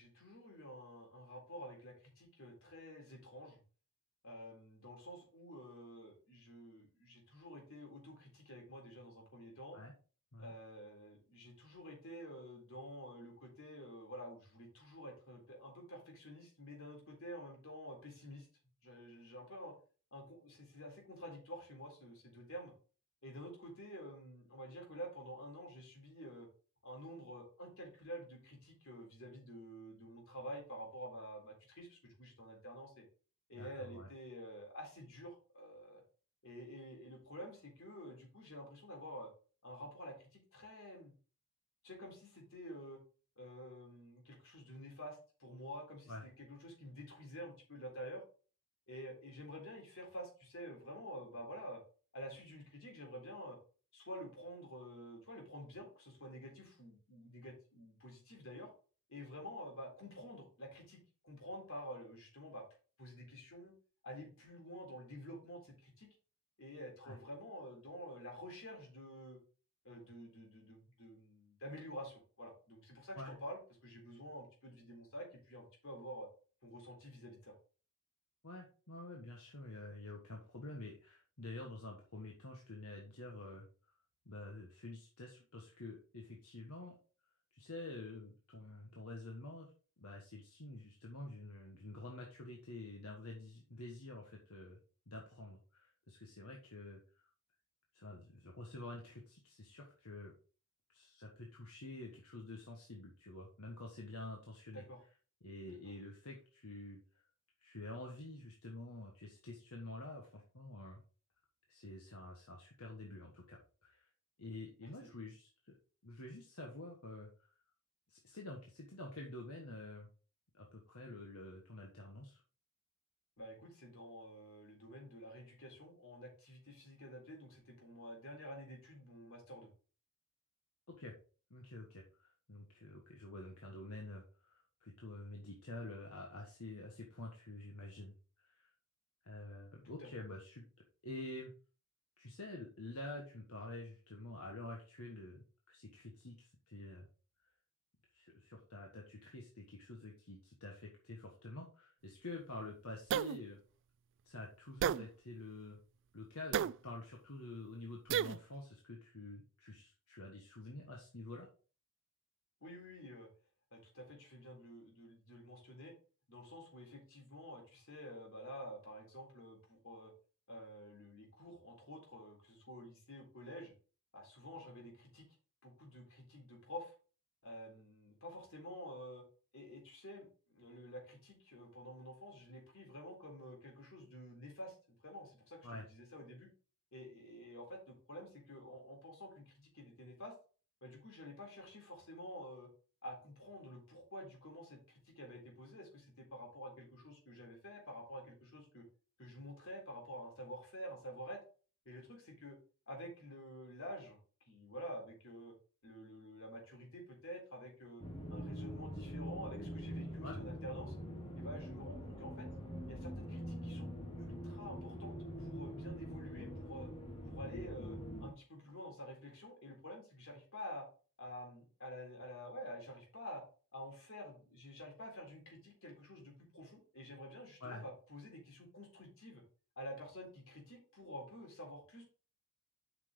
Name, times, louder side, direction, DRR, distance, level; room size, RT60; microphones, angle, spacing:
voice 1, 0.0-3.6 4.2-9.8 10.4-18.5 18.8-19.8 20.1-22.7 23.2-26.5 26.8-33.0 33.5-36.0 36.4-39.3 39.6-41.1 41.8-43.0 43.4-48.2 48.9-51.8 52.1-53.6 53.9-58.7 59.1-62.6 63.0-63.7 64.0-66.1 66.6-69.4 69.8-76.3 76.6-77.5 104.7-105.0 115.0-115.1 123.4-129.7 139.8-140.1 162.6-163.3 163.7-165.9 166.3-170.1 170.5-173.7 174.1-175.3 175.6-176.9 177.4-179.2 179.5-184.7 185.0-186.5 186.9-190.3 190.8-192.7 193.0-198.9 199.2-201.4 201.9-202.6 202.9-204.2 204.5-205.5 205.8-208.0 208.3-211.0 211.4-212.5 212.9-213.9 214.2-216.9 217.3-220.9 221.2-223.4 223.7-229.4 229.8-232.0, equal, 65° left, 0 dB, 3.9 m, -49 dB
voice 2, 33.6-34.1 46.1-46.2 67.0-67.2 73.1-73.3 78.4-83.6 84.2-86.9 87.5-89.7 90.0-94.8 95.1-97.0 97.9-100.3 100.9-104.8 105.4-107.0 107.6-111.0 111.7-114.1 114.4-115.8 116.0-117.3 118.1-120.1 120.5-122.4 130.9-131.1 131.5-138.1 138.4-138.7 139.2-140.7 141.0-141.5 142.2-147.1 148.1-153.6 154.2-155.8 156.1-161.5 185.6-185.8 210.2-210.3 227.6-227.8, left 2 dB, 85° left, 0 dB, 1.5 m, -49 dB
sound 1, 153.1-153.4 154.8-155.0 156.5-156.7 158.1-158.4, right 9 dB, 55° right, 0.3 m, -32 dB
sound 2, 208.0-218.3, equal, 25° left, 1.4 m, -44 dB
8.1 x 6.0 x 3.9 m, 0.37 s
head